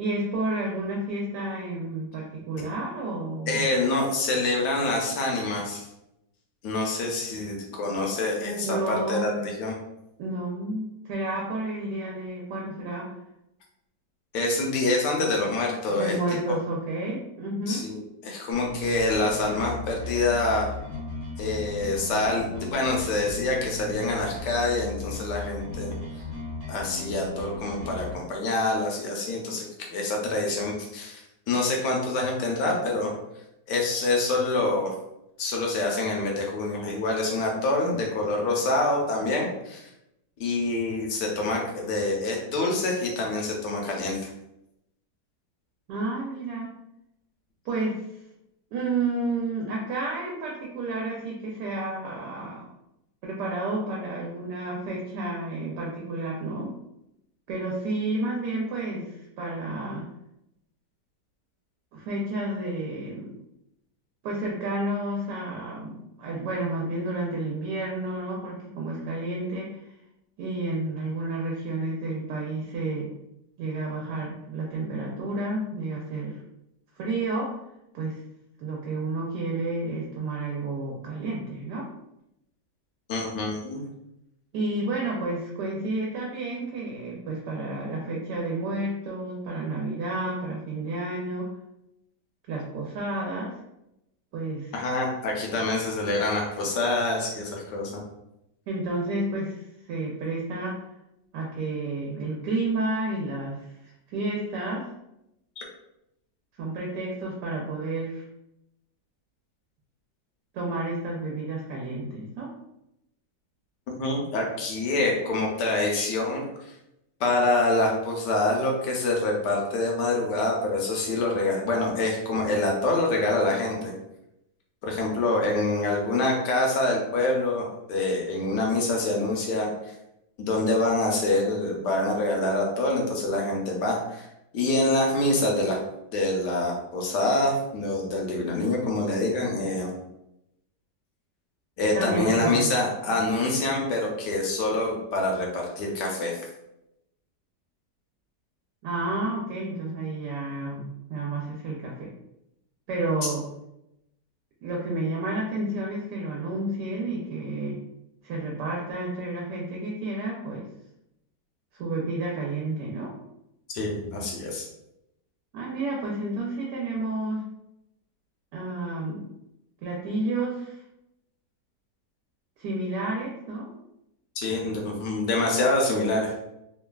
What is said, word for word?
¿Y es por alguna fiesta en particular o...? Eh, no, celebran las ánimas. No sé si conoce esa parte de la No, religión. no. ¿Será por el día de, bueno, será Es, un día, es antes de los muertos, los es tipo, muertos, ok? Ujú. sí, es como que las almas perdidas eh, sal, bueno, se decía que salían a las calles, entonces la gente hacía todo como para acompañarlas y así, entonces esa tradición no sé cuántos años tendrá, pero es, es solo, solo se hace en el mes de junio. Igual es un atol de color rosado también y se toma de, es dulce y también se toma caliente. Ah, mira. Pues mm, acá en particular, así que se ha preparado para alguna fecha en particular, ¿no? Pero sí, más bien, pues para fechas de, pues cercanos a, al- bueno, más bien durante el invierno, ¿no? Porque como es caliente y en algunas regiones del país se llega a bajar la temperatura, llega a ser frío, pues lo que uno quiere es tomar algo caliente, ¿no? Ujú. Y bueno, pues coincide también que pues para la fecha de muertos, para Navidad, para fin de año, las posadas, pues Ajá, aquí también se celebran las posadas y esas cosas. entonces pues se presta a que el clima y las fiestas son pretextos para poder tomar estas bebidas calientes, ¿no? Ujú. Aquí es como tradición para las posadas lo que se reparte de madrugada, pero eso sí lo regala, bueno, es como el atol lo regala a la gente. Por ejemplo, en alguna casa del pueblo, eh, en una misa se anuncia dónde van a hacer, van a regalar atol, entonces la gente va. Y en las misas de las de las posadas, no, del Divino Niño, como le digan, eh, eh, también También en la se hace. misa anuncian, pero que es solo para repartir café. Ah, ok, entonces ahí ya nada más es el café. Pero lo que me llama la atención es que lo anuncien y que se reparta entre la gente que quiera, pues, su bebida caliente, ¿no? Sí, así es. Ah, mira, pues entonces sí tenemos am, platillos similares, ¿no? Sí, de- demasiado similares.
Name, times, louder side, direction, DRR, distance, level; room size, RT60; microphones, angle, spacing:
voice 1, 0.0-3.7 8.6-9.5 10.2-13.1 15.9-17.9 45.9-46.7 47.6-48.0 48.7-52.7 53.2-56.7 57.5-60.1 61.9-63.4 64.2-69.9 70.4-73.1 73.6-76.4 77.0-77.6 77.9-78.2 78.6-81.9 84.5-91.5 92.5-93.6 94.3-94.7 98.7-100.8 101.3-103.7 104.1-104.9 106.6-108.2 110.5-112.5 141.9-142.7 148.8-152.1 152.9-153.5 154.6-157.8 158.2-160.7 161.7-163.1 165.5-167.5 168.5-169.2 169.8-170.8 172.6-173.7, right 2 dB, 80° right, -2 dB, 1.1 m, -31 dB
voice 2, 3.5-5.9 6.6-9.7 14.3-16.2 17.7-20.7 21.4-25.9 26.7-31.2 31.5-33.1 33.7-34.9 35.4-39.9 40.4-44.3 83.1-83.8 94.7-98.0 105.6-105.7 113.9-116.4 117.2-123.9 124.8-129.9 130.4-134.3 134.5-135.8 136.1-139.9 141.8-146.4 163.7-164.6 174.4-176.3, left 2 dB, 75° left, -1 dB, 1.3 m, -26 dB
sound 1, 18.5-28.1, left 3 dB, 30° right, 0.8 m, -36 dB
3.2 x 2.2 x 2.2 m, 0.85 s
omnidirectional pair, 1.9 m